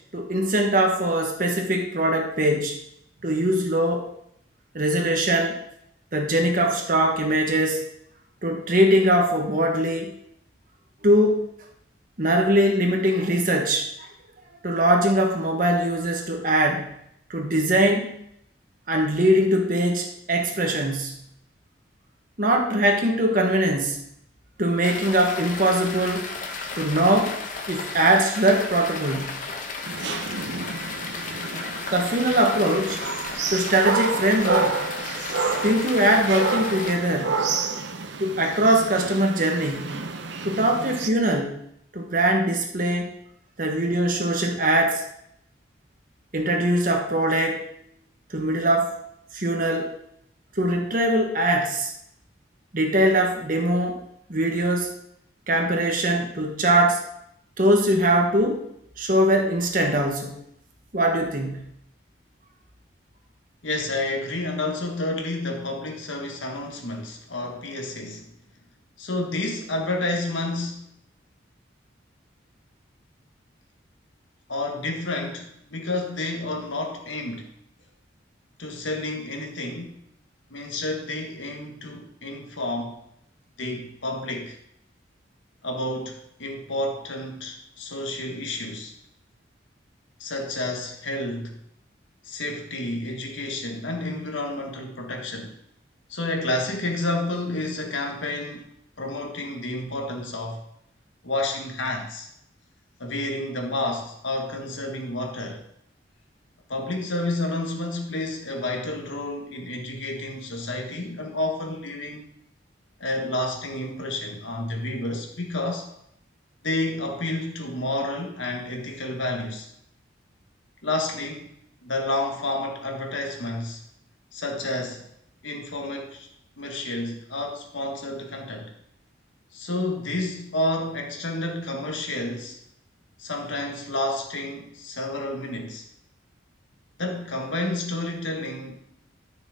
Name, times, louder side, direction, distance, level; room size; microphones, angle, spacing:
voice 1, 0.1-2.8 3.2-4.0 4.7-5.6 6.1-7.8 8.4-10.1 11.0-11.4 12.2-14.1 14.6-16.9 17.3-18.2 18.9-21.2 22.4-24.0 24.6-26.3 26.7-27.4 27.7-29.4 31.9-33.0 33.5-34.8 35.6-37.3 38.2-39.9 40.4-41.6 41.9-43.1 43.6-45.0 46.3-47.6 48.3-48.9 49.3-49.9 50.5-51.9 52.7-54.0 54.3-54.9 55.5-57.0 57.6-58.6 59.0-60.4 60.9-61.7, right 1 dB, 45° right, 1.4 m, -21 dB
sound 1, 24.8-36.9, left 3 dB, 45° left, 1.2 m, -34 dB
sound 2, 29.8-41.1, right 4 dB, 75° right, 0.9 m, -29 dB
voice 2, 63.6-68.3 69.0-70.9 74.5-77.5 78.6-80.0 80.5-83.0 83.6-84.6 85.6-88.9 90.2-91.6 92.2-95.6 96.1-98.7 99.0-100.6 101.2-102.3 103.0-105.6 106.7-112.2 113.0-115.9 116.6-119.7 120.8-121.5 121.8-123.8 124.3-125.1 125.4-126.3 126.6-128.7 129.5-132.6 133.2-135.9 137.0-138.8, left 2 dB, 90° left, 1.7 m, -30 dB
13.5 x 6.4 x 3.8 m
head